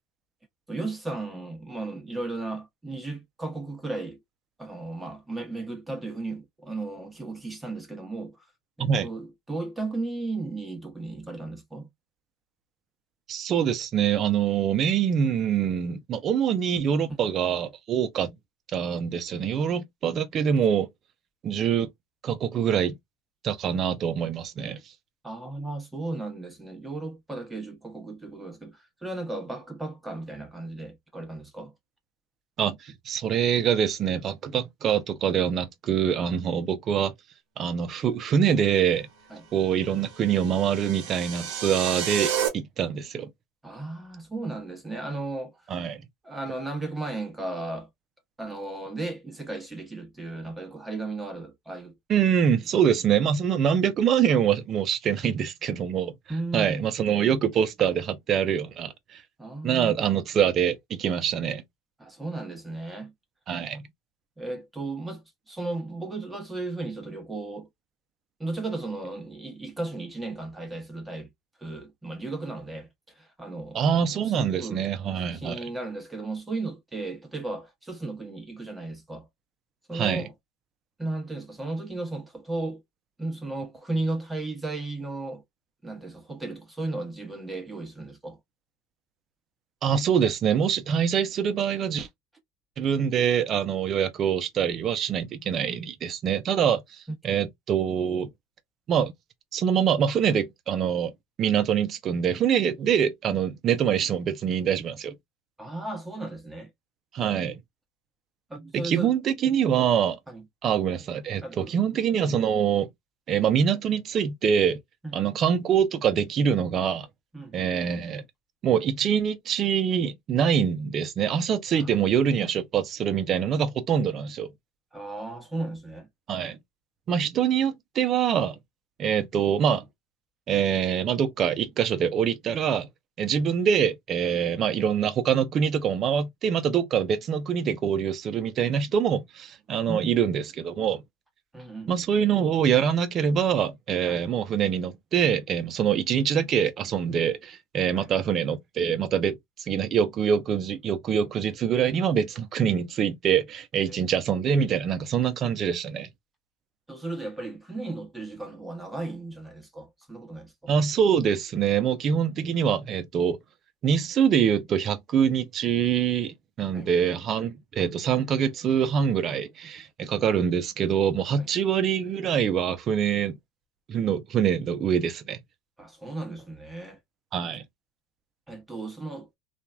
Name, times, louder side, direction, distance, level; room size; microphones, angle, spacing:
voice 1, 0.7-4.2 4.6-8.5 8.8-11.9 20.5-20.6 25.2-31.7 39.3-39.5 43.6-45.9 46.2-47.9 48.4-51.9 56.3-56.9 59.4-60.0 62.0-63.1 64.4-67.7 68.4-71.3 71.6-74.8 75.1-79.3 79.9-80.3 81.0-82.8 83.2-85.4 85.8-88.4 105.6-106.7 108.5-109.2 110.3-110.4 111.4-111.8 115.0-115.3 117.3-117.6 121.7-122.0 124.9-126.1 129.6-129.7 134.2-134.4 139.9-140.2 141.5-142.0 144.1-144.2 147.9-148.1 153.8-154.0 156.9-160.7 166.7-166.9 171.4-171.5 175.8-177.0 178.5-179.3, right 2 dB, 10° right, 1.1 m, -35 dB
voice 2, 13.3-18.3 18.7-20.9 21.4-21.9 22.2-22.9 23.4-24.8 32.6-37.1 37.6-39.1 39.5-43.3 45.7-46.0 52.1-56.1 56.5-59.2 59.6-61.6 63.5-63.9 73.7-75.6 79.9-80.2 89.8-92.1 92.8-98.3 98.9-99.1 99.5-101.1 101.4-105.1 107.1-107.6 108.7-110.2 110.6-112.9 113.3-114.8 115.1-117.1 117.5-118.2 118.6-124.5 126.3-126.6 127.1-128.6 129.0-129.8 130.5-132.9 133.2-141.0 141.9-156.1 160.7-163.4 163.8-173.4 173.9-175.4 177.3-177.6, right 8 dB, 45° right, 0.6 m, -25 dB
sound 1, 39.9-42.5, right 9 dB, 70° right, 0.8 m, -31 dB
2.9 x 2.5 x 2.2 m
hypercardioid pair, 90°, 0 cm